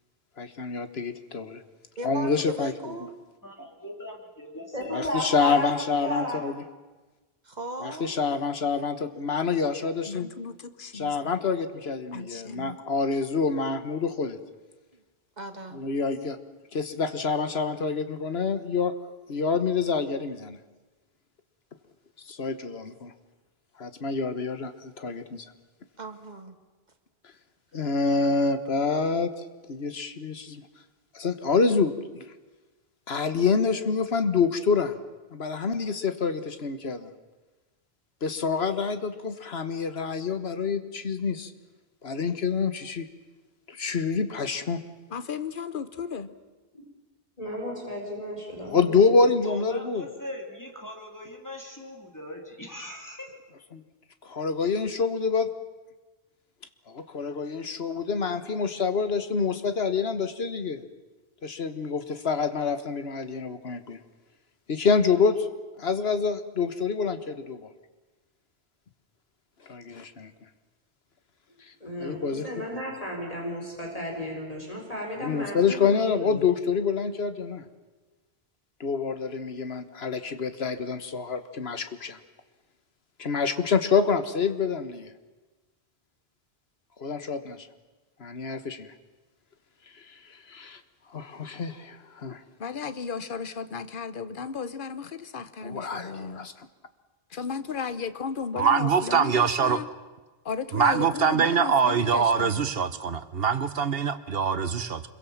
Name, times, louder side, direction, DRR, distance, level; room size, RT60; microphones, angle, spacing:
voice 1, 0.4-1.6 2.0-2.9 4.9-6.6 7.8-10.3 10.9-14.4 15.7-16.4 16.7-18.9 19.3-20.6 22.3-23.1 23.8-25.4 27.7-29.3 29.7-30.6 31.1-32.3 33.1-34.9 35.3-37.1 38.2-41.5 42.0-43.1 43.7-44.8 48.7-50.1 53.7-53.8 54.2-55.5 56.9-60.8 61.4-64.0 64.7-65.5 65.8-67.7 69.7-70.3 72.0-72.6 75.2-77.6 78.8-82.2 83.2-85.1 87.0-87.7 88.2-88.9 90.0-90.2 90.5-90.8 91.1-92.4 95.6-96.5, left 5 dB, 80° left, 10 dB, 1.6 m, -27 dB
voice 2, 2.0-3.1 7.4-8.2 15.4-15.8 26.0-26.6, right 2 dB, 45° right, 5 dB, 2.1 m, -37 dB
voice 3, 3.4-5.0 5.3-5.7 49.4-53.3, left 1 dB, 15° left, 1 dB, 3.3 m, -41 dB
voice 4, 4.7-6.4 47.4-49.1 71.8-76.4, equal, 35° left, 0 dB, 4.4 m, -33 dB
voice 5, 10.1-11.3 12.1-12.8 45.1-46.3 92.6-96.5 97.3-99.9 100.4-102.6, left 6 dB, 55° left, 12 dB, 1.2 m, -34 dB
voice 6, 98.6-99.8 100.7-105.0, right 6 dB, 70° right, 13 dB, 1.2 m, -23 dB
25.5 x 22.5 x 7.3 m, 1.2 s
omnidirectional pair, 1.0 m